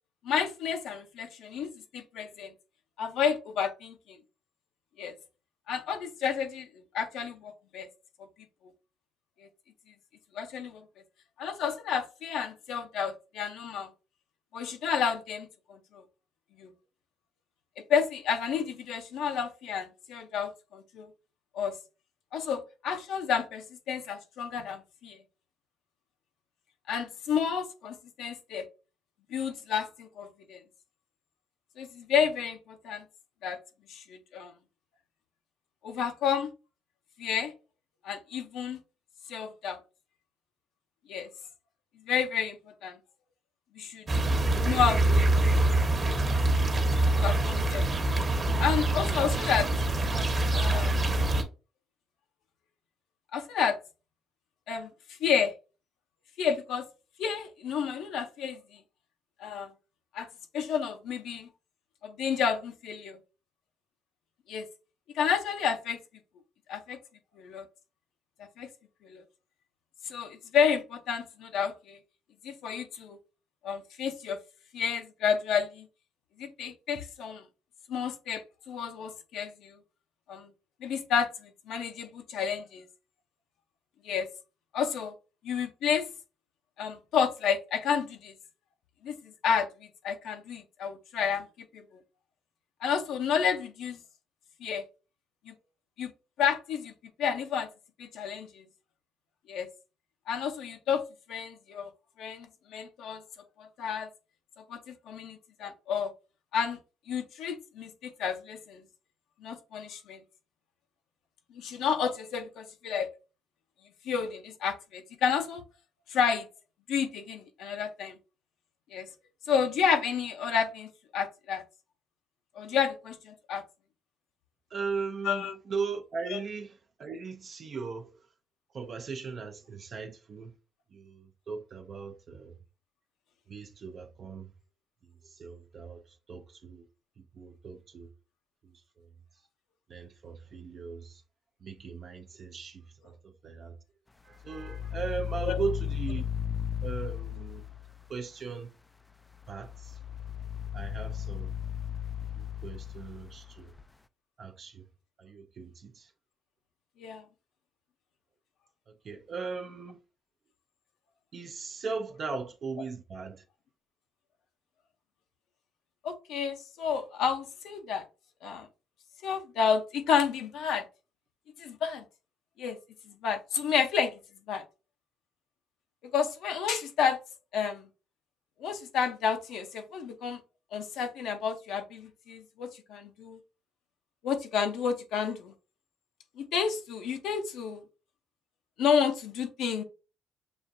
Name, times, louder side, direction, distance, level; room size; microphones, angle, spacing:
voice 1, 0.2-2.5 3.0-3.9 5.0-5.1 5.7-6.7 6.9-7.9 10.3-10.8 11.4-13.9 14.5-16.0 16.6-16.7 17.9-21.1 21.5-21.7 22.3-25.2 26.9-28.6 29.3-30.6 31.8-33.0 33.4-33.6 33.9-34.5 35.8-36.5 37.2-37.5 38.0-38.8 39.3-39.8 41.1-41.3 42.1-43.0 43.7-44.1 44.6-45.0 47.2-47.8 48.6-49.7 50.5-50.9 53.3-53.8 54.7-54.9 55.2-55.5 56.4-56.9 57.2-58.6 59.4-59.7 60.1-60.3 60.5-61.5 62.0-63.2 64.5-64.7 65.1-66.0 66.7-67.0 67.4-67.6 68.6-68.7 69.1-69.2 70.1-72.0 72.4-73.2 73.6-74.4 74.7-75.9 76.4-77.4 77.9-79.8 80.3-80.5 80.8-82.8 84.0-84.3 84.7-85.1 85.4-86.1 86.8-88.3 89.0-89.7 90.0-91.5 91.7-91.8 92.8-94.0 94.6-94.8 95.5-95.6 96.0-96.1 96.4-96.9 97.2-97.7 98.0-98.6 99.5-99.7 100.3-101.0 101.3-101.9 102.2-103.2 103.6-104.1 104.7-106.1 106.5-106.8 107.1-108.8 109.4-110.2 111.5-113.1 114.0-115.6 116.1-116.5 116.9-118.2 118.9-119.1 119.5-121.6 122.6-123.6 125.2-125.5 126.3-126.4 145.4-145.6 157.0-157.2 166.0-168.0 168.4-168.7 169.2-170.9 171.6-172.0 172.6-172.8 173.1-174.2 174.5-174.6 176.1-177.2 177.5-177.9 178.6-180.4 180.7-183.4 184.2-185.5 186.4-187.8 188.8-189.8, left 7 dB, 80° left, 0.8 m, -30 dB
sound 1, 44.1-51.4, right 1 dB, 30° right, 1.0 m, -25 dB
voice 2, 124.7-128.3 128.7-130.5 130.9-132.6 133.5-134.5 135.2-136.9 137.2-138.1 139.0-139.1 139.9-141.2 141.6-143.8 144.2-146.2 146.8-147.6 148.1-148.7 149.5-150.0 150.7-151.6 152.3-153.7 154.4-154.9 155.2-156.1 158.9-160.0 161.3-163.4, right 5 dB, 45° right, 0.5 m, -38 dB
sound 2, 144.4-148.1 149.4-153.8, left 9 dB, 15° left, 0.3 m, -36 dB
6.8 x 2.6 x 2.6 m
cardioid pair, 95°, 0 cm